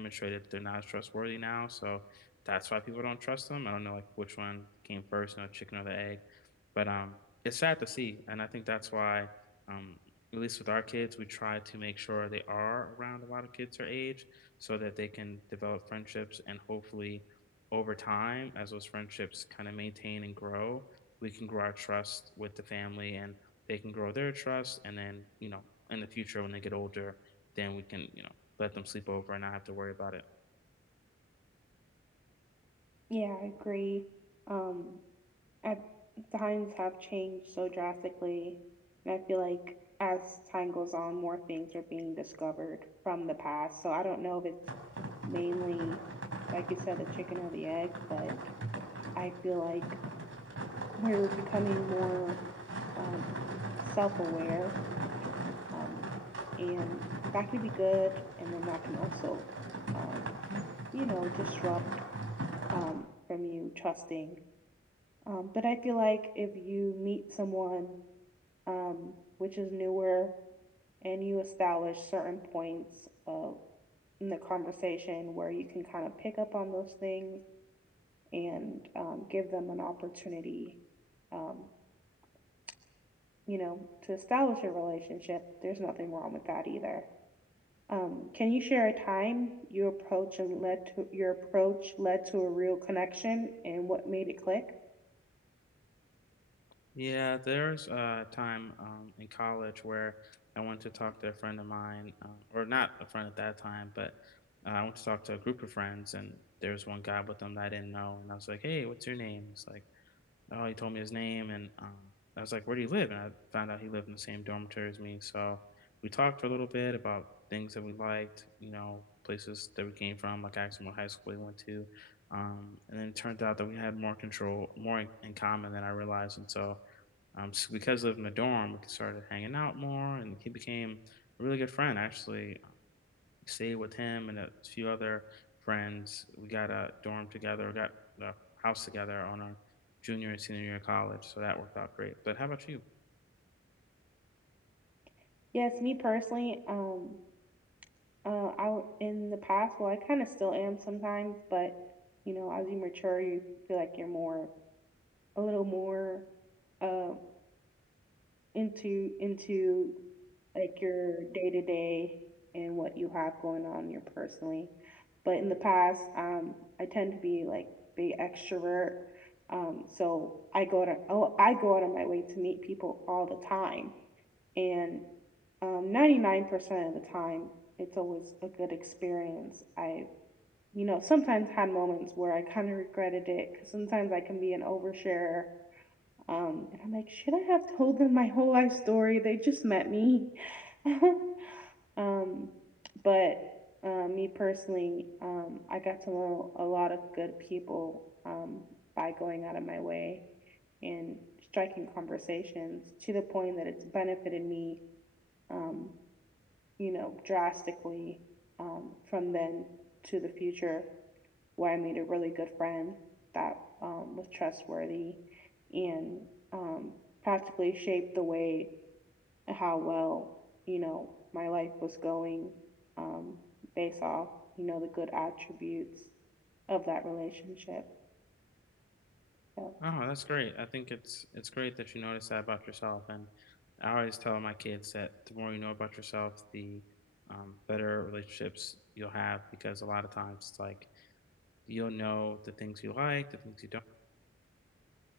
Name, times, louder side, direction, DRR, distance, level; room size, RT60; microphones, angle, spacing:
voice 1, 0.0-6.4 6.8-7.2 7.4-9.3 9.7-10.0 10.3-17.2 17.7-20.8 21.2-23.4 23.7-25.6 25.9-27.1 27.6-28.3 28.6-30.2 96.9-104.3 104.6-106.4 106.6-109.8 110.5-112.1 112.4-115.6 116.0-117.2 117.5-118.3 118.6-126.8 127.3-132.6 133.5-137.9 138.2-139.6 140.0-142.8 229.8-236.8 237.3-240.8 241.7-243.8, left 4 dB, 50° left, 13 dB, 1.0 m, -37 dB
voice 2, 33.1-34.0 34.5-35.0 35.6-35.8 36.2-38.6 39.0-39.6 40.0-42.8 43.1-44.5 45.3-46.0 46.5-48.3 49.1-49.8 51.0-52.4 53.0-53.4 53.8-54.7 55.7-56.1 56.6-57.0 57.3-58.1 58.4-59.4 59.9-60.4 60.9-61.8 62.7-64.4 65.3-68.0 68.7-69.1 69.4-70.3 71.0-72.9 73.3-73.6 74.2-77.4 78.3-80.7 81.3-81.7 83.5-87.0 87.9-94.6 145.5-147.2 148.2-151.7 152.3-153.4 153.7-154.5 155.4-156.2 156.8-157.2 158.5-159.9 160.5-162.1 162.5-167.6 168.0-168.9 169.2-173.9 174.6-175.0 175.6-177.5 177.8-180.1 180.7-185.4 186.3-192.5 193.0-193.4 193.8-198.0 198.2-198.6 199.0-200.2 200.8-201.2 201.5-204.8 205.5-205.9 206.8-208.2 208.6-209.7 210.0-210.8 211.6-213.0 213.3-215.5 215.7-216.3 216.5-216.9 217.2-218.7 219.5-220.3 220.7-221.1 221.3-222.5 223.0-223.4 223.8-224.3 224.6-225.9 226.7-227.8 229.6-229.7, equal, 10° right, 5 dB, 2.1 m, -33 dB
sound 1, 44.6-62.9, right 1 dB, 85° right, 5.5 m, -39 dB
24.5 x 23.5 x 8.7 m, 0.89 s
head